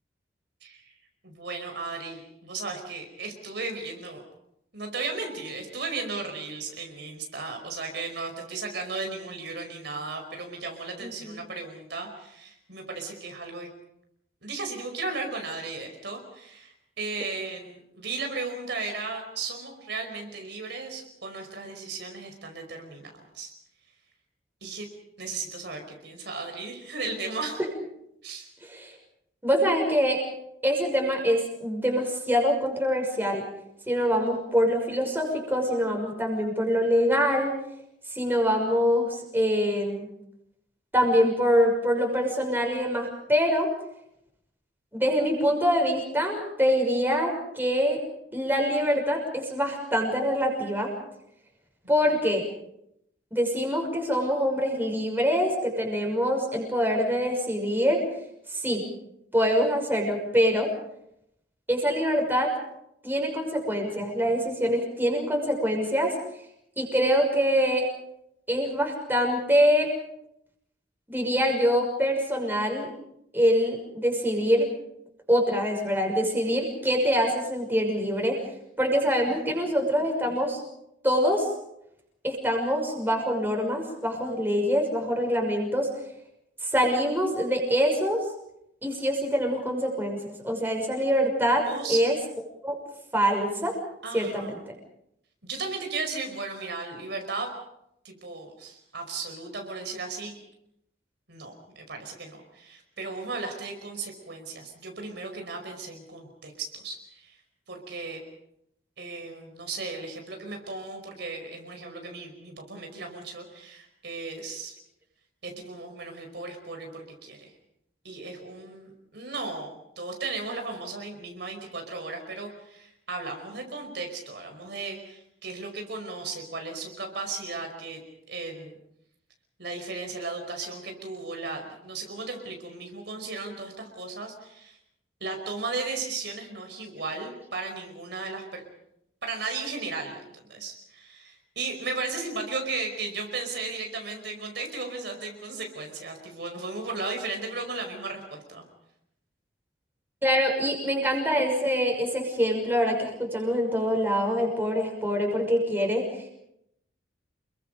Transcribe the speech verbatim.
Bueno, Adri, vos sabes que estuve viendo, no te voy a mentir, estuve viendo Reels en Insta, o sea que no te estoy sacando de ningún libro ni nada, pero me llamó la atención una Ujú. pregunta, y me parece que es algo que... Dije así, tipo, quiero hablar con Adri de esto. Eh, vi la pregunta era, ¿somos realmente libres o nuestras decisiones están determinadas? Y dije, necesito saber qué piensa Adri del tema. Vos sabés que ese tema es demasiado controversial si nos vamos por lo filosófico, si nos vamos también por lo legal, si nos vamos eh, también por, por lo personal y demás, pero desde mi punto de vista te diría que la libertad es bastante relativa porque decimos que somos hombres libres, que tenemos el poder de decidir, sí, podemos hacerlo, pero esa libertad tiene consecuencias, las decisiones tienen consecuencias y creo que es bastante, diría yo, personal el decidir otra vez, ¿verdad? El decidir qué te hace sentir libre, porque sabemos que nosotros estamos todos estamos bajo normas, bajo leyes, bajo reglamentos, salimos de esos y sí o sí tenemos consecuencias. O sea, esa libertad Vos, es falsa, ajá. ciertamente. Yo también te quiero decir, bueno, mira, libertad tipo absoluta, por decir así, no, me parece que no. Pero vos me hablaste de consecuencias. Yo primero que nada pensé en contextos, porque, eh, no sé, el ejemplo que me pongo, porque es un ejemplo que mi, mi papá me tira mucho, es, es tipo más o menos el pobre es pobre porque quiere. Y es un, no, todos tenemos las famosas vein- mismas veinticuatro horas, pero hablamos de contexto, hablamos de qué es lo que conoce, cuál es su capacidad, que, en la diferencia, la educación que tuvo, la, no sé cómo te explico, mismo considerando todas estas cosas, la toma de decisiones no es igual para ninguna de las, per- para nadie en general, ¿entendés? Y me parece simpático que, que yo pensé directamente en contexto y vos pensaste en consecuencias, tipo, nos fuimos por lado diferente pero con la misma respuesta. Claro, y me encanta ese, ese ejemplo, ahora que escuchamos en todos lados, el pobre es pobre porque quiere.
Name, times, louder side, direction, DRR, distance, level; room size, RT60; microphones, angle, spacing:
voice 1, 1.2-4.2 4.7-13.7 14.4-23.5 24.6-24.9 25.2-27.6 28.2-28.5 51.8-51.9 79.5-79.6 91.6-92.0 94.0-94.6 95.4-97.5 98.0-100.4 101.3-107.4 107.7-108.2 109.0-114.7 115.4-117.5 118.0-128.0 128.3-128.8 129.6-134.8 135.2-138.6 139.2-148.6, right 3 dB, 65° right, 3 dB, 5.0 m, -35 dB
voice 2, 11.0-11.4 28.6-29.0 29.4-30.2 30.6-33.4 33.9-37.6 38.1-40.1 40.9-43.7 44.9-48.0 48.3-50.9 51.9-52.4 53.3-58.0 58.5-58.8 59.3-60.7 61.7-62.5 63.0-66.1 66.8-67.9 68.5-69.9 71.1-72.9 73.3-74.7 75.3-78.4 78.8-80.6 81.0-81.5 82.2-85.9 86.6-88.2 88.8-92.2 92.6-92.8 93.1-93.8 94.1-94.5 150.2-156.2, equal, 10° right, 2 dB, 6.0 m, -25 dB
29.0 x 23.0 x 5.3 m, 0.79 s
head